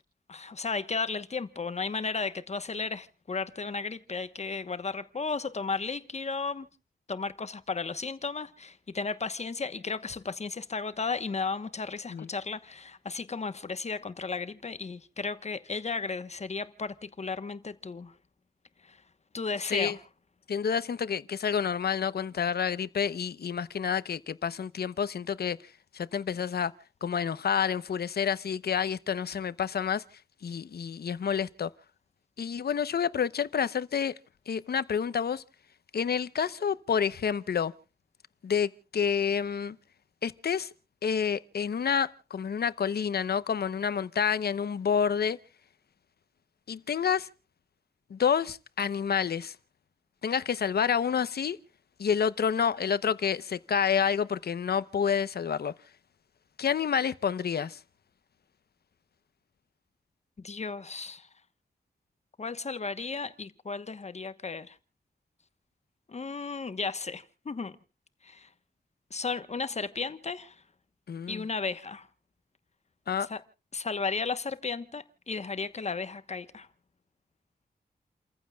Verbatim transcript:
O sea, hay que darle el tiempo. No hay manera de que tú aceleres curarte de una gripe. Hay que guardar reposo, tomar líquido, tomar cosas para los síntomas y tener paciencia. Y creo que su paciencia está agotada y me daba mucha risa Mm. escucharla así como enfurecida contra la gripe. Y creo que ella agradecería particularmente tu, tu deseo. Sí, sin duda siento que, que es algo normal, ¿no? Cuando te agarra gripe y, y más que nada que, que pasa un tiempo, siento que ya te empezás a como a enojar, enfurecer, así que, ay, esto no se me pasa más y, y, y es molesto. Y bueno, yo voy a aprovechar para hacerte eh, una pregunta a vos. En el caso, por ejemplo, de que mm, estés eh, en una, como en una colina, ¿no? Como en una montaña, en un borde, y tengas dos animales, tengas que salvar a uno así y el otro no, el otro que se cae algo porque no puede salvarlo. ¿Qué animales pondrías? Dios, ¿cuál salvaría y cuál dejaría caer? Mm, ya sé. Son una serpiente y Mm, una abeja. ah, Sa- salvaría a la serpiente y dejaría que la abeja caiga.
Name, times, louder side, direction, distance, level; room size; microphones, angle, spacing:
voice 1, 0.3-6.7 7.1-18.1 18.8-19.0 19.3-20.0 60.4-61.3 62.4-64.8 66.1-67.8 68.2-68.5 69.1-70.6 71.3-72.1 73.3-73.4 73.7-76.7, left 4 dB, 45° left, 1.1 m, -34 dB
voice 2, 20.5-25.6 25.9-26.7 27.0-30.0 30.4-31.7 32.4-34.1 34.5-35.4 35.9-37.7 38.4-39.8 40.2-40.7 41.0-45.4 46.7-47.3 48.1-49.6 50.2-51.6 52.0-55.7 56.6-57.8 71.1-71.4 73.1-73.3, left 7 dB, 75° left, 0.9 m, -28 dB
29.5 x 15.0 x 2.3 m
wide cardioid pair, 110°, 16 cm